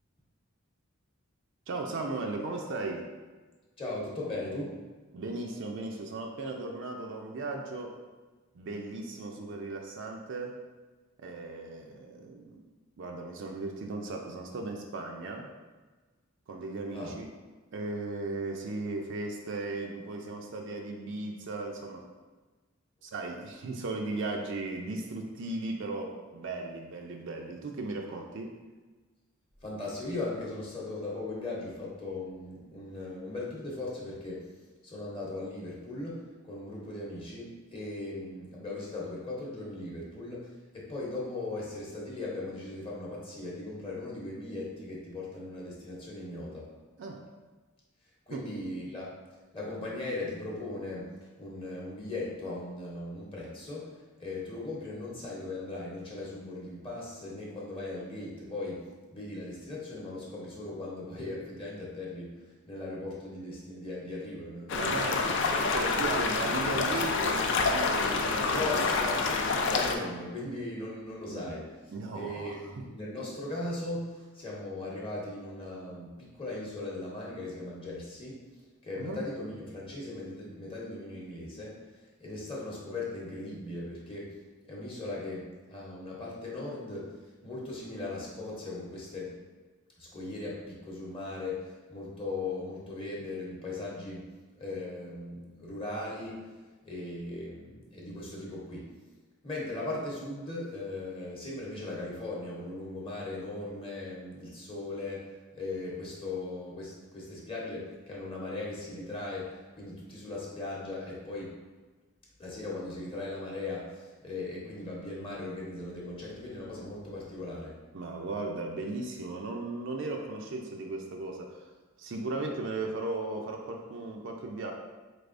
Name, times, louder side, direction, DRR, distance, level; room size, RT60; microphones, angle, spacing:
voice 1, 1.7-3.1 5.1-8.0 8.6-10.5 11.2-12.6 13.0-15.5 16.5-17.3 17.7-22.1 23.0-28.6 47.0-47.2 48.3-48.5 64.7-65.3 65.7-68.8 71.3-71.5 71.9-72.6 79.0-79.2 117.9-121.6 122.0-124.7, right 2 dB, 60° right, 2 dB, 0.4 m, -36 dB
voice 2, 3.8-4.8 16.9-17.1 29.6-34.6 34.8-46.7 48.3-49.1 49.5-65.3 68.5-71.8 72.1-78.4 78.8-81.8 82.2-84.4 84.6-87.2 87.4-89.4 90.0-96.4 96.8-98.9 99.4-111.6 112.4-117.8, left 2 dB, 25° left, -5 dB, 0.8 m, -38 dB
sound 1, 64.7-69.9, left 4 dB, 60° left, 0.4 m, -28 dB
4.2 x 3.3 x 2.5 m, 1.3 s
head